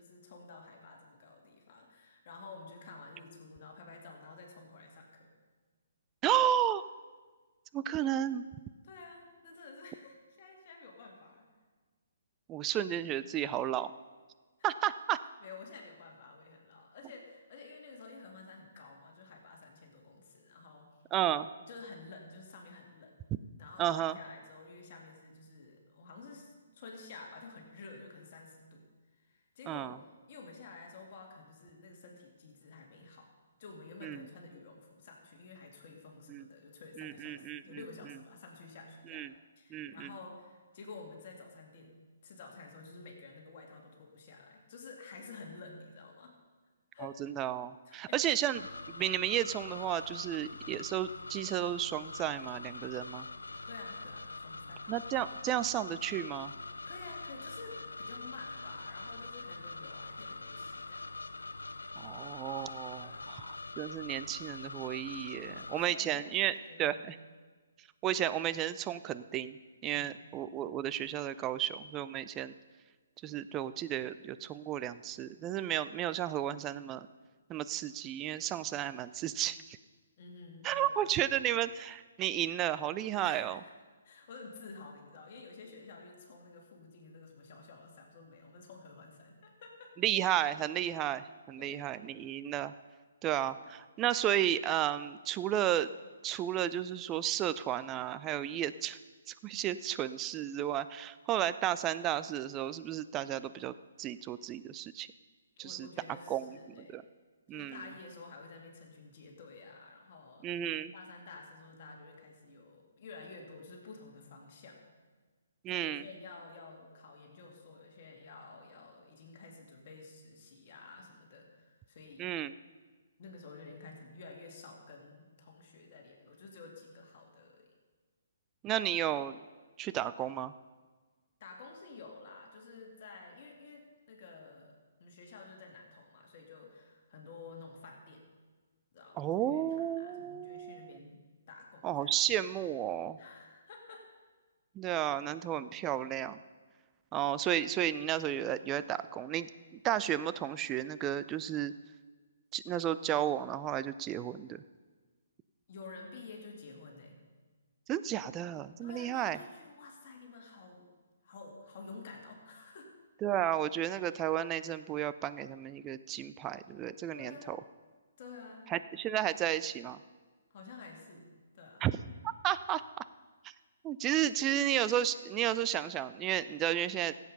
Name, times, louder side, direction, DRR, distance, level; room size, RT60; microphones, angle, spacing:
voice 1, 0.0-5.3 8.8-11.5 14.6-14.7 15.4-21.0 21.7-23.2 23.6-28.9 29.1-30.0 30.3-33.3 33.6-39.3 39.6-46.4 46.9-47.1 47.9-48.2 53.7-54.8 56.8-61.0 63.0-63.3 65.4-67.1 69.9-70.2 80.2-80.9 83.1-83.7 84.0-89.9 91.6-91.8 93.3-93.7 105.6-107.0 107.5-110.6 110.9-114.8 115.7-122.3 123.2-127.7 131.4-138.2 138.9-139.6 140.0-141.2 141.5-142.1 143.2-144.1 155.7-157.2 158.8-160.9 161.2-162.9 167.1-167.6 168.2-168.7 170.5-171.3 171.5-171.8 174.1-174.6, left 4 dB, 45° left, 0 dB, 2.4 m, -51 dB
voice 2, 6.2-6.9 7.7-8.4 12.5-13.9 14.6-15.2 21.1-21.5 23.8-24.2 29.7-30.0 34.0-34.3 36.3-36.5 37.0-37.8 39.1-39.3 39.7-40.1 47.0-48.6 48.9-53.3 54.9-56.5 62.0-63.4 63.8-67.1 68.0-69.6 69.8-72.5 73.2-77.1 77.5-79.8 80.6-83.6 90.0-92.7 93.2-95.9 96.2-99.0 99.3-103.7 104.0-105.1 105.6-105.9 106.3-107.0 107.5-107.8 110.4-110.9 115.6-116.0 122.2-122.5 128.6-129.4 129.8-130.5 139.1-141.0 141.8-143.2 144.8-146.4 147.1-149.5 149.8-151.7 152.5-154.6 157.9-159.4 163.2-167.6 168.7-170.0 171.8-171.9 172.2-173.0 173.4-173.5 173.8-177.1, right 11 dB, 20° right, 14 dB, 0.4 m, -33 dB
sound 1, 48.5-65.9, left 3 dB, 80° left, 0.5 m, -44 dB
15.5 x 8.2 x 5.4 m, 1.4 s
figure-of-eight pair, 135°, 0 cm